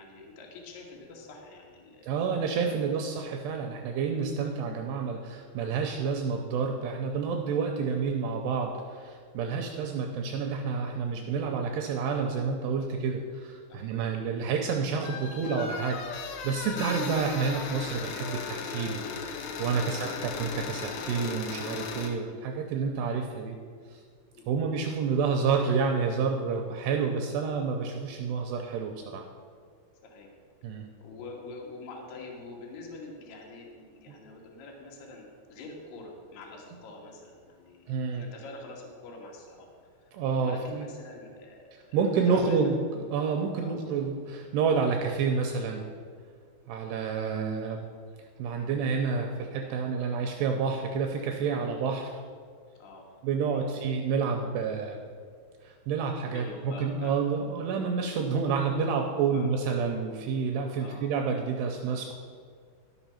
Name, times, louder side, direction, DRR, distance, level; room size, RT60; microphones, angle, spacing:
voice 1, 0.0-2.1 4.4-4.5 9.4-9.6 13.8-13.9 24.4-24.6 30.0-30.3 31.0-35.2 35.5-39.7 40.4-42.0 42.3-42.7 43.6-43.8 52.8-53.1 53.4-53.7 56.3-57.1 59.3-59.5 60.8-61.0, left 3 dB, 60° left, -1 dB, 2.8 m, -45 dB
voice 2, 2.0-23.6 23.9-24.0 24.5-29.2 30.6-30.9 34.1-34.2 37.9-38.3 40.1-40.9 41.9-42.8 43.1-45.9 46.7-47.8 48.4-52.1 53.2-55.1 55.6-62.2, right 5 dB, 80° right, 2 dB, 2.5 m, -29 dB
sound 1, 15.0-22.1, left 5 dB, 80° left, 2.2 m, -36 dB
12.0 x 6.0 x 5.7 m, 2.1 s
omnidirectional pair, 5.3 m